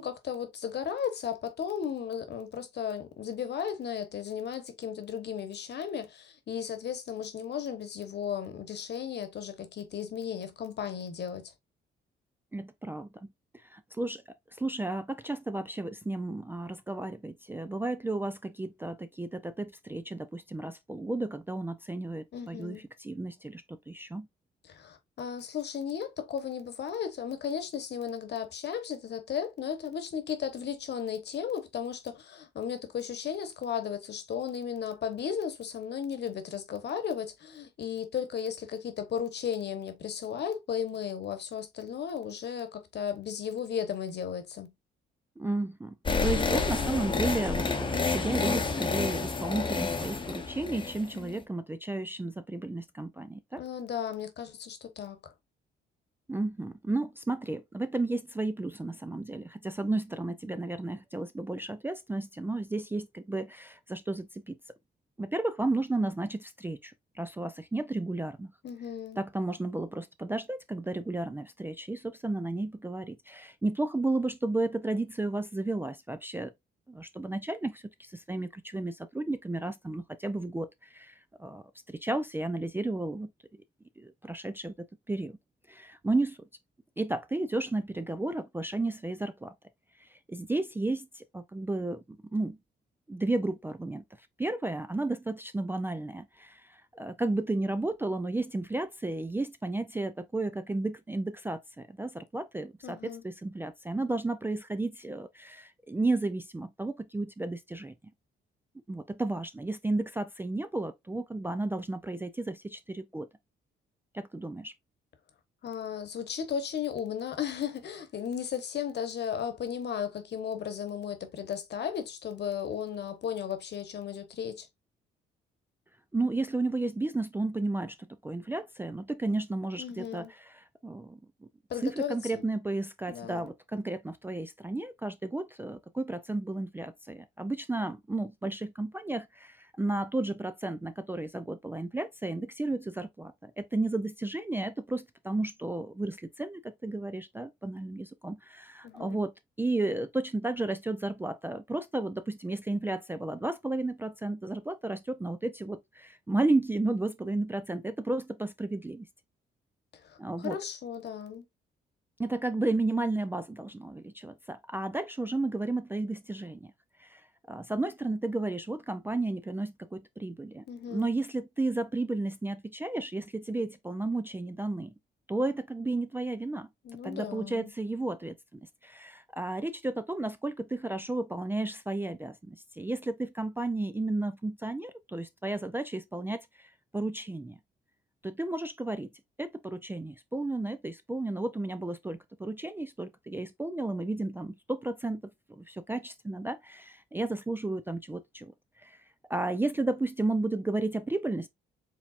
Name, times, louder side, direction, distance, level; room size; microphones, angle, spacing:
voice 1, 0.0-11.5 22.3-22.8 24.6-44.7 51.1-51.4 53.6-55.3 68.6-69.2 102.8-103.2 115.6-124.7 129.8-130.3 131.7-132.4 133.1-133.5 148.8-149.2 160.0-161.4 170.7-171.1 176.8-177.7, left 8 dB, 60° left, 1.1 m, -35 dB
voice 2, 12.5-13.1 13.6-14.2 14.5-24.3 45.4-45.9 46.2-53.6 56.3-64.6 65.2-68.5 69.2-76.5 76.9-83.3 84.0-84.7 85.1-85.4 85.7-86.4 87.0-89.5 90.0-92.0 92.3-92.6 93.1-94.0 94.4-107.9 108.9-113.3 114.1-114.7 126.1-128.0 128.2-131.2 131.8-159.1 160.2-160.6 162.2-166.7 167.0-167.2 167.5-170.6 170.9-174.9 175.3-176.7 177.0-178.4 178.8-187.6 188.2-189.1 189.4-195.2 195.5-198.5 198.8-199.0 199.3-201.5, right 2 dB, 10° right, 0.4 m, -33 dB
sound 1, 46.0-51.3, left 4 dB, 25° left, 0.8 m, -29 dB
4.9 x 3.4 x 2.4 m
cardioid pair, 90°, 20 cm